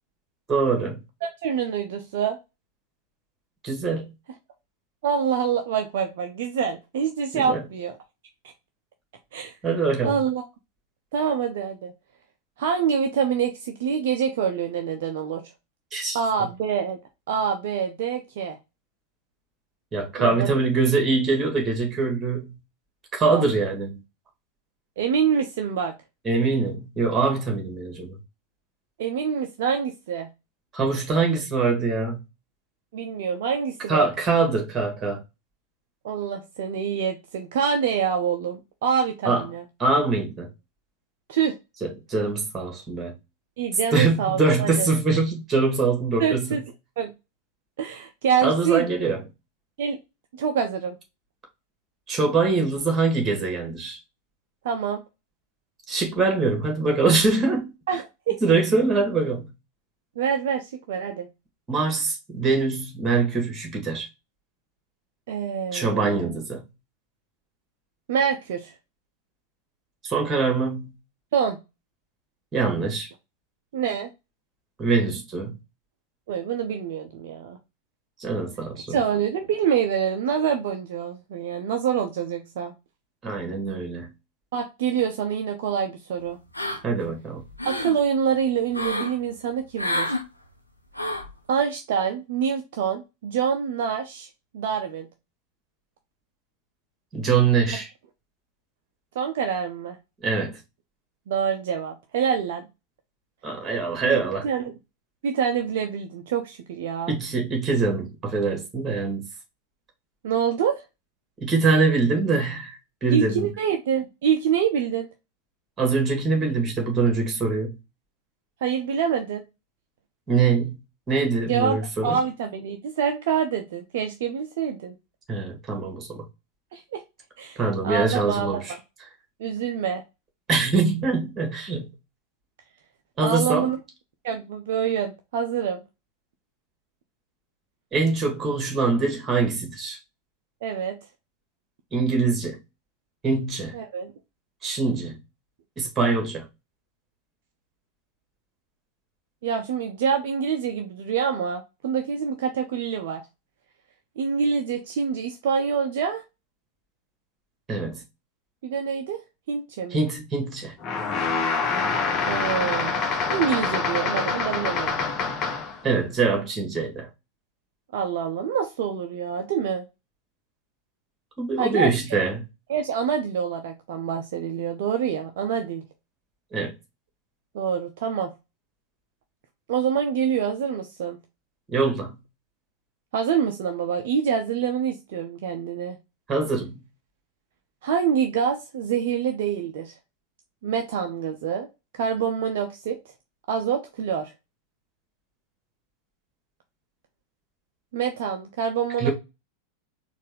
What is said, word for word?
Doğru. Satürn'ün uydusu. Güzel. Allah Allah. Bak bak bak. Güzel. Hiç de şey Güzel. yapmıyor. Hadi bakalım. Allah. Tamam hadi hadi. Hangi vitamin eksikliği gece körlüğüne neden olur? A, B, A, B, D, K. Ya K Hadi. vitamini göze iyi geliyor da gece körlüğü K'dır yani. Emin misin bak? Eminim. Yo, A vitamini mi acaba? Emin misin hangisi? Havuçta hangisi vardı ya? Bilmiyorum hangisi K, bak? K'dır K, K. Allah seni iyi etsin. K ne ya oğlum? A A, vitamini. A mıydı? Tüh. Ca- Canım sağ olsun be. İyi canın sağ olsun Dörtte hadi. sıfır. Canım sağ olsun dörtte sıfır. Hazırsan Gelsin. geliyor. Gel. Çok hazırım. Çoban yıldızı hangi gezegendir? Tamam. Şık vermiyorum. Hadi bakalım. Direkt söyle hadi bakalım. Ver ver şık ver hadi. Mars, Venüs, Merkür, Jüpiter. Çoban Ee, yıldızı. Merkür. Son karar mı? Son. Yanlış. Ne? Venüs'tü. Oy, bunu bilmiyordum ya. Canın sağ olsun. Söyledi bilmeyi verelim. Nazar boncuğu olsun yani. Nazar olacağız yoksa. Aynen öyle. Bak geliyor sana yine kolay bir soru. Hadi bakalım. Akıl oyunlarıyla ünlü bilim insanı kimdir? Einstein, Newton, John Nash, Darwin. John Nash. Son kararın mı? Evet. Doğru cevap. Helal lan. Aa, eyvallah eyvallah. Bir tane, bir tane bilebildin. Çok şükür ya. İki, iki canım. Affedersin de yalnız. Ne oldu? İki tane bildim de. Bir İlkini dedim. neydi? İlki neyi bildin? Az öncekini bildim işte bundan önceki soruyu. Hayır bilemedin. Ne? Neydi bundan Cevap önceki soru? A vitaminiydi. Sen K dedin. Keşke bilseydin. He, tamam o zaman. Pardon bir yanlış Ağlama ağlama. olmuş. Üzülme. Hazırsan Ağlamanın yok bu bir oyun. Hazırım. en çok konuşulan dil hangisidir? Evet. İngilizce, Hintçe, Evet. Çince, İspanyolca. Ya şimdi cevap İngilizce gibi duruyor ama bunda kesin bir katakulli var. İngilizce, Çince, İspanyolca Evet. bir de neydi? Hintçe mi? Hint, Hintçe. Ee, İngilizce diyor. Bak bunda bilemedim. Evet cevap Çinceydi. Allah Allah nasıl olur ya değil mi? Oluyor, Ha oluyor gerçi, işte. gerçi ana dili olaraktan bahsediliyor. Doğru ya ana dil. Evet. Doğru tamam. O zaman geliyor hazır mısın? Yolla. Hazır mısın ama bak iyice hazırlamanı istiyorum kendine. Hazırım. Hangi gaz zehirli değildir? Metan gazı, karbon monoksit, azot, klor. Metan, karbon Klo- monoksit.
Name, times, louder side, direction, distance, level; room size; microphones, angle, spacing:
voice 1, 0.5-1.0 3.6-4.1 7.3-7.6 9.6-10.2 15.9-16.2 19.9-22.5 23.1-24.0 26.2-28.2 30.7-32.2 33.9-35.2 39.2-39.4 39.8-40.5 41.8-43.1 43.9-46.6 48.4-49.2 52.1-54.0 55.9-57.7 58.4-59.5 61.7-64.1 65.7-66.6 70.0-70.9 72.5-73.1 74.8-75.6 78.2-79.0 83.2-84.1 86.8-87.4 97.1-97.9 100.2-100.6 103.4-104.5 107.1-109.3 111.4-113.5 115.8-117.8 120.3-120.8 121.1-122.2 125.3-126.2 127.6-128.7 130.5-131.9 133.2-133.7 137.9-140.0 141.9-142.6 143.2-143.8 144.6-145.2 145.8-146.4 157.7-158.0 159.9-160.7 165.8-167.1 171.4-172.4 176.5-176.7 181.7-182.2 186.3-186.8 199.0-199.1, right 4 dB, 20° right, 1.7 m, -23 dB
voice 2, 1.2-2.4 5.0-7.9 9.3-9.5 10.0-10.5 11.1-11.9 12.6-15.4 16.1-17.0 17.3-18.6 20.2-20.5 23.3-23.4 25.0-25.9 29.0-30.3 32.9-34.1 36.0-39.6 41.3-41.6 43.6-44.9 46.2-46.6 47.0-47.1 47.8-48.9 49.8-50.0 50.4-50.9 54.6-55.0 57.9-58.4 60.2-61.3 65.3-66.3 68.1-68.7 71.3-71.6 73.7-74.1 76.3-77.6 78.9-82.7 84.5-86.4 87.6-90.2 91.5-94.3 94.5-95.1 99.2-100.0 101.3-102.7 104.0-104.7 105.2-107.1 110.2-110.8 113.1-115.1 118.6-119.4 121.5-124.9 126.7-127.0 127.4-128.8 129.4-130.0 133.2-133.8 134.2-135.8 140.6-141.0 143.7-144.1 149.4-153.2 154.2-156.2 158.6-159.2 159.5-160.0 162.3-162.9 163.3-165.0 167.9-169.8 171.6-172.2 172.7-175.8 177.5-178.3 179.7-181.2 183.1-186.0 187.8-189.9 190.6-191.7 191.9-193.0 193.5-194.3 197.9-199.1, right 7 dB, 55° right, 0.5 m, -26 dB
sound 1, 86.5-87.1 87.4-88.0 88.7-89.1 89.8-90.2 90.9-91.3, left 1 dB, 85° left, 0.7 m, -28 dB
sound 2, 160.8-165.8, left 4 dB, 30° left, 0.9 m, -26 dB
4.3 x 2.5 x 3.5 m
figure-of-eight pair, 90°, 0 cm